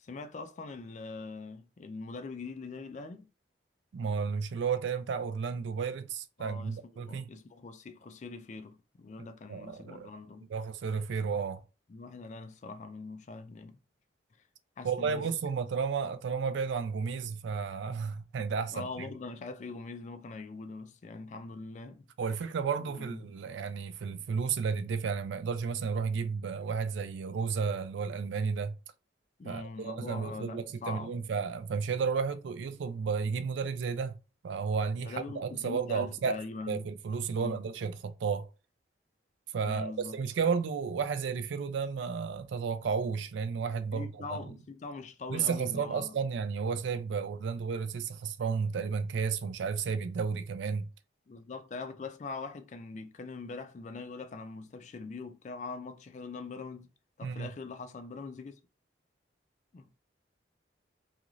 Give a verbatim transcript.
سمعت اصلا ال- المدرب الجديد اللي جاي الاهلي. ما هو مش اللي هو تقريبا بتاع اورلاندو بايرتس بتاع اه، الجنوب اسمه الافريقي. اسمه خوسي خوسيري فيرو، بيقول لك كان ماسك اورلاندو. ده خسر فيرو اه. الواحد قلقان الصراحه منه، مش عارف ليه. حاسس ان والله بص، هما ريسك. طالما طالما بعدوا عن جوميز ف يعني ده احسن اه حاجه. برضه أنا مش عارف ايه جوميز اللي ممكن هيجيبوه ده، بس يعني الحمد لله. هو الفكره برضو في ال... يعني في الفلوس اللي هتدفع، يعني ما يقدرش مثلا يروح يجيب واحد زي روزا اللي هو الالماني ده. أمم، فهو مثلا الموضوع بيطلب لك لا ستة مليون، صعب. ف... فمش هيقدر يروح يطلب يطلب يجيب مدرب زي ده، فهو ليه حد تقريبا اقصى ثلاثمية برضه او ألف سقف تقريبا. في الفلوس اللي هو ما أمم، يقدرش يتخطاه. أمم، فبس بالظبط. المشكله برضه واحد زي ريفيرو ده ما تتوقعوش، لان واحد السي في برضه بتاعه السي في بتاعه مش قوي لسه قوي ان خسران هو. اصلا، يعني هو سايب اورلاندو بايرتس لسه خسران تقريبا كاس، ومش عارف سايب الدوري كمان. بالظبط، يعني انا كنت بسمع واحد كان بيتكلم امبارح في البرنامج يقول لك انا مستبشر بيه وبتاع، وعمل ماتش حلو قدام بيراميدز. طب في الاخر مم. إيه اللي حصل؟ بيراميدز كسب.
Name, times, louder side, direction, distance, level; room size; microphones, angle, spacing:
voice 1, 0.0-3.3 6.4-10.5 11.9-13.8 14.8-15.3 18.7-22.1 22.9-23.3 29.4-31.1 34.9-36.9 37.3-37.6 39.6-40.2 43.9-46.2 51.3-56.9 57.2-58.6 59.7-60.0, left 3 dB, 40° left, 0.3 m, -42 dB
voice 2, 3.9-7.3 9.2-10.1 10.5-11.6 14.8-19.1 22.2-28.8 29.4-34.1 34.4-36.4 36.7-38.5 39.5-44.4 45.3-50.9 57.2-57.5, right 5 dB, 75° right, 0.3 m, -32 dB
2.5 x 2.4 x 3.0 m
head